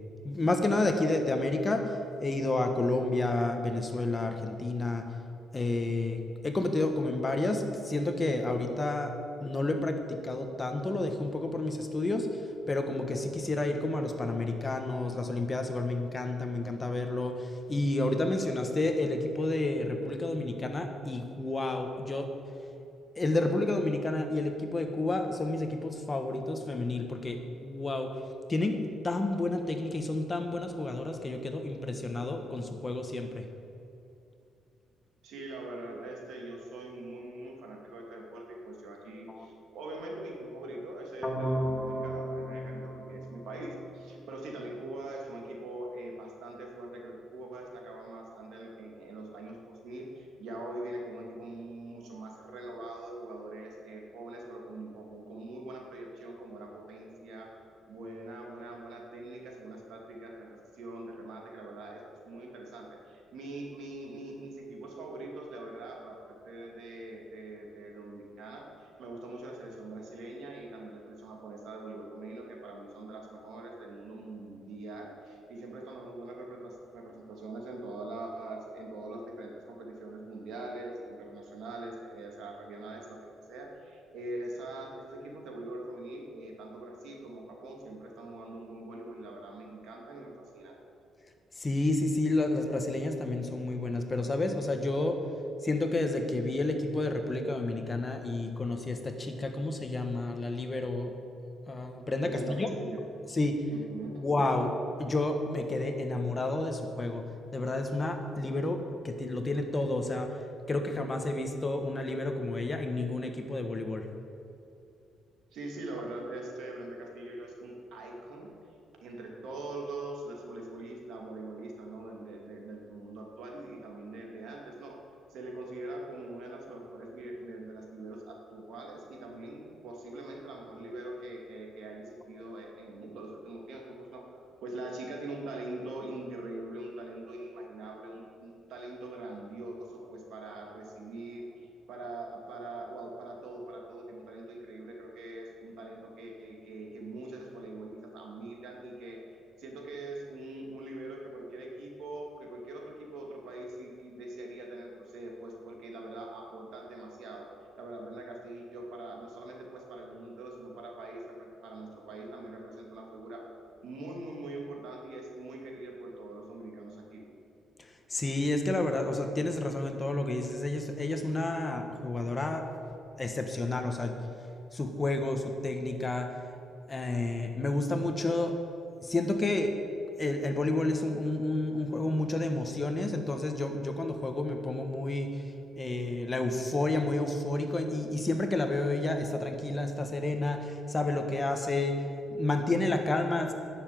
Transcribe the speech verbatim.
más que nada de aquí de, de América, he ido a Colombia, Venezuela, Argentina, eh, he competido como en varias. Siento que ahorita no lo he practicado tanto, lo dejé un poco por mis estudios, pero como que sí quisiera ir como a los Panamericanos, las Olimpiadas igual me encantan, me encanta verlo. Y ahorita mencionaste el equipo de República Dominicana y wow, yo... El de República Dominicana y el equipo de Cuba son mis equipos favoritos femenil porque, wow, tienen tan buena técnica y son tan buenas jugadoras que yo quedo impresionado con su juego siempre. Sí, la verdad, este, yo soy muy, muy fanático de este deporte y pues yo aquí, obviamente mi favorito es el de República Dominicana, que es mi país, pero sí, también Cuba es un equipo eh, bastante fuerte, creo que Cuba destacaba bastante en, en los años dos mil, ya hoy viene como un equipo mucho más renovado de jugadores eh, jóvenes, pero con, con, con muy buena proyección, con buena potencia, buena, buena, buenas técnicas, buenas tácticas de precisión, de remate, que la verdad es muy interesante. Mi, mi, mi, mis equipos favoritos, de verdad, aparte de, de, de, de Dominicana, me gusta mucho la selección brasileña y también la selección japonesa de voleibol femenino, que para mí son de las mejores del mundo mundial y siempre están dando buenas representaciones en todas las, en todas las diferentes competiciones mundiales, internacionales, eh, o sea, regionales, lo que sea. Eh, esa, estos equipos de voleibol femenino, eh, tanto Brasil como Japón, siempre están jugando un buen voleibol y la verdad me encantan y me fascinan. Sí, sí, sí, las, las brasileñas también son muy buenas, pero sabes, o sea, yo siento que desde que vi el equipo de República Dominicana y conocí a esta chica, ¿cómo se llama? La líbero, uh, Brenda Castaño. Sí, wow, yo me quedé enamorado de su juego, de verdad es una líbero que t- lo tiene todo, o sea, creo que jamás he visto una líbero como ella en ningún equipo de voleibol. Sí, sí, la verdad, este Brenda Castillo es un icon entre todos los voleibolistas, voleibolistas, ¿no? de, de, de, del mundo actual y también de, de antes, ¿no? Se le considera como una de las mejores de, de, de las liberos actuales y también posiblemente la mejor libero que, que, que haya existido en el mundo en los últimos tiempos, ¿no? Pues la chica tiene un talento increíble, un talento inimaginable, un, un talento grandioso, pues para recibir, para, para, wow, para todo, para todo, tiene un talento increíble, creo que es un talento que, que, que, que muchas voleibolistas admiran y que siento que es un, un libero que cualquier equipo, que cualquier otro equipo de otro país desearía tener, pues, pues porque la verdad aporta demasiado. La verdad, Brenda Castillo, para, no solamente pues para el mundo, sino para, país, para nuestro país también representa una figura muy, muy, muy importante y es muy querida por todos los dominicanos aquí. Sí, es que la verdad, o sea, tienes razón en todo lo que dices. Ella es, ella es una jugadora excepcional, o sea, su juego, su técnica, eh, me gusta mucho. Siento que el, el voleibol es un, un, un juego mucho de emociones, entonces yo, yo cuando juego me pongo muy, eh, la euforia, muy eufórico y, y siempre que la veo ella está tranquila, está serena, sabe lo que hace, mantiene la calma.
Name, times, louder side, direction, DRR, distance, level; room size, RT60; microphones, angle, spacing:
voice 1, 0.2-5.1 5.5-9.1 9.4-22.3 23.1-28.2 28.5-33.5 39.3-39.5 91.6-95.2 95.6-101.1 101.7-102.7 103.3-103.6 104.2-104.7 105.0-107.2 107.5-110.3 110.7-114.1 167.8-172.6 173.2-174.1 174.7-176.3 176.9-178.5 179.0-179.7 180.2-185.4 185.8-192.0 192.3-193.5, left 2 dB, 25° left, 5 dB, 1.4 m, -30 dB
voice 2, 35.2-83.2 83.5-90.8 102.2-103.0 103.7-104.3 115.5-118.5 119.0-125.0 125.3-149.2 149.6-157.5 157.8-163.5 163.8-167.2, right 2 dB, 80° right, 0 dB, 2.6 m, -43 dB
sound 1, 41.2-44.2, equal, 5° left, 1.6 m, -34 dB
11.0 x 7.2 x 9.2 m, 2.7 s
cardioid pair, 90°, 0 cm